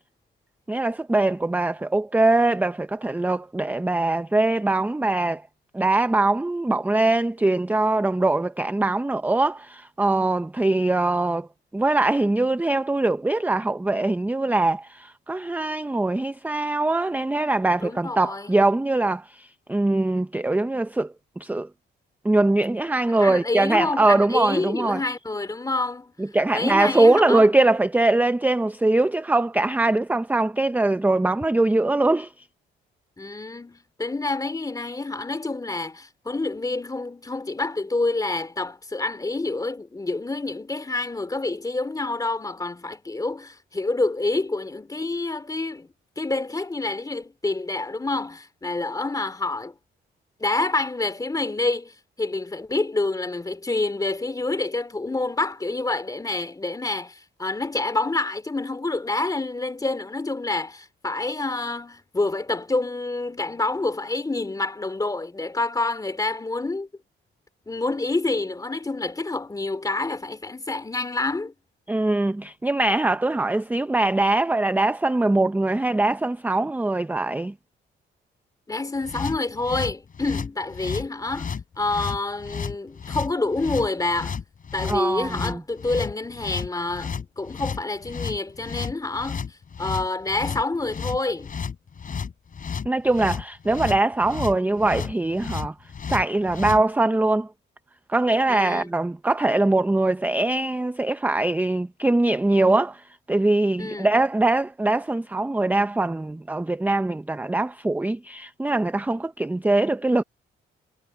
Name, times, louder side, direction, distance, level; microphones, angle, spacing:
voice 1, 0.7-5.4 5.7-11.5 11.7-21.1 21.4-21.7 22.2-25.0 26.3-32.3 71.9-77.5 84.8-85.6 92.9-95.7 96.1-97.5 98.1-103.0 103.3-110.2, right 2 dB, 10° right, 0.7 m, -22 dB
voice 2, 17.8-18.5 23.1-26.1 26.5-27.4 33.2-45.9 46.2-49.7 50.4-66.9 67.7-71.5 78.7-84.4 84.7-89.5 89.8-91.5 98.5-98.9 103.8-104.1, left 2 dB, 20° left, 2.6 m, -27 dB
sound 1, 79.0-96.8, left 6 dB, 45° left, 4.2 m, -32 dB
cardioid pair, 90°, 20 cm